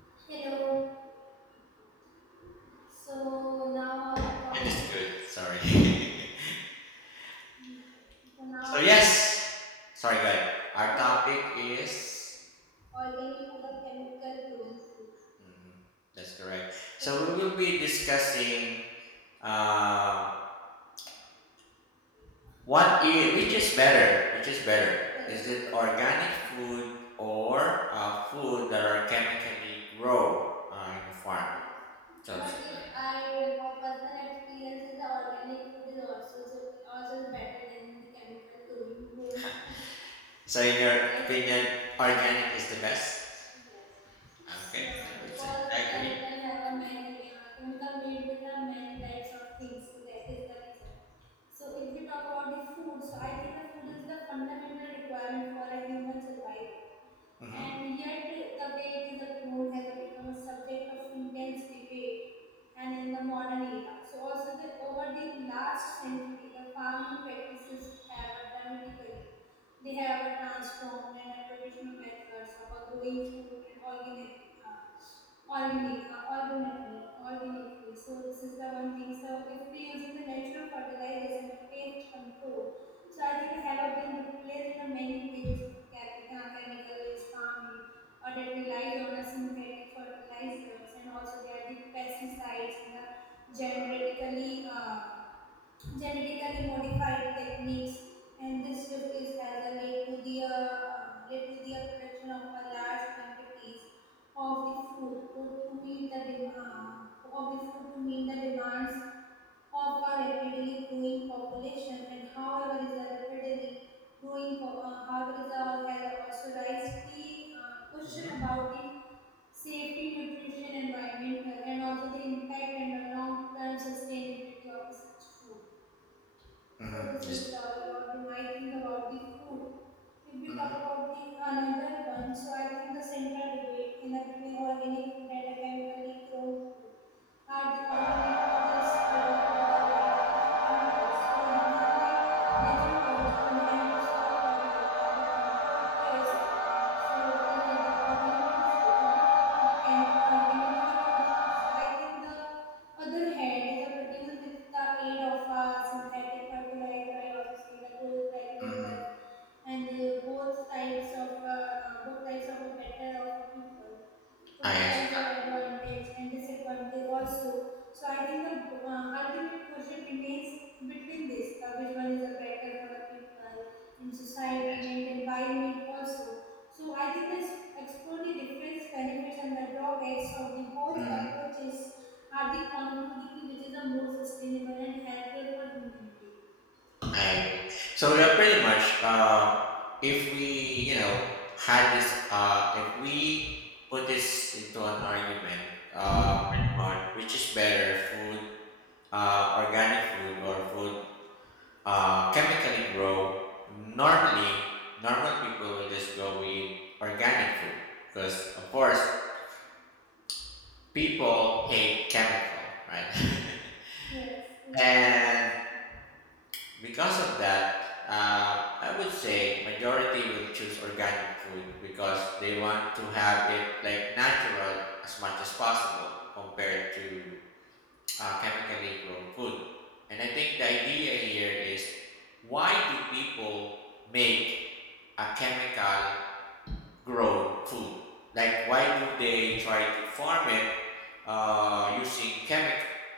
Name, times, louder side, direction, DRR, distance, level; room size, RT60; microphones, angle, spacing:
voice 1, 0.3-0.8 3.1-4.8 7.6-7.7 8.4-8.9 10.7-11.0 12.9-15.0 17.0-17.3 22.9-23.5 25.1-25.3 26.1-26.2 31.5-31.6 32.3-39.7 40.8-41.3 43.7-43.8 44.7-49.8 50.0-50.6 51.6-56.6 57.5-60.8 61.1-61.5 61.9-62.1 62.8-65.7 66.0-66.2 66.5-67.4 67.7-67.8 68.1-69.1 69.8-71.4 71.8-73.5 73.8-74.2 74.6-74.8 75.5-78.2 78.6-81.9 82.1-82.6 83.2-85.5 85.9-87.8 88.2-89.7 89.9-91.6 91.9-92.1 92.4-92.6 92.9-93.0 93.5-95.1 95.8-97.8 98.4-101.8 102.2-103.2 103.6-103.7 104.4-104.5 104.9-107.0 107.3-108.9 109.7-113.7 114.2-116.8 117.0-118.8 119.6-124.8 125.5-125.6 126.9-129.1 129.4-129.6 130.3-135.0 135.3-136.9 137.5-138.8 139.1-140.1 140.5-142.1 142.5-143.8 144.1-146.4 147.1-152.5 153.0-157.4 157.7-159.0 159.6-163.3 163.8-163.9 164.6-166.3 166.6-167.6 168.0-170.4 170.8-173.6 174.0-176.3 176.8-177.4 177.7-181.7 182.0-184.1 184.4-186.1 187.0-187.1 190.7-191.2 196.0-196.9 214.0-214.3 214.7-215.4 241.7-242.0, right 1 dB, 20° right, -9 dB, 0.7 m, -37 dB
voice 2, 4.5-7.4 8.7-9.5 10.0-10.4 10.7-12.3 15.4-15.7 16.2-18.8 19.4-20.3 22.7-25.0 25.3-26.9 27.2-30.4 30.7-31.5 32.2-32.4 32.7-33.0 39.3-40.2 40.5-41.0 41.3-41.7 42.0-43.5 44.5-46.1 53.9-54.0 57.4-57.7 118.2-118.3 126.8-127.4 130.5-130.7 158.6-158.9 164.6-165.2 174.7-174.8 181.0-181.3 187.1-189.6 190.0-191.2 191.6-193.4 193.9-196.4 196.8-198.5 199.1-201.0 201.8-203.3 203.7-204.6 205.0-206.7 207.0-207.7 208.1-209.0 209.5-209.6 210.9-213.6 213.8-214.2 214.7-215.5 216.8-217.6 218.0-226.1 226.4-227.4 228.2-229.5 230.1-231.9 232.4-233.7 234.1-234.4 235.2-236.1 237.1-237.9 238.3-240.6 241.2-242.8, left 1 dB, 15° left, -5 dB, 0.3 m, -28 dB
sound 1, 137.9-151.8, left 2 dB, 75° right, 1.0 m, -28 dB
3.2 x 2.0 x 2.3 m, 1.5 s
head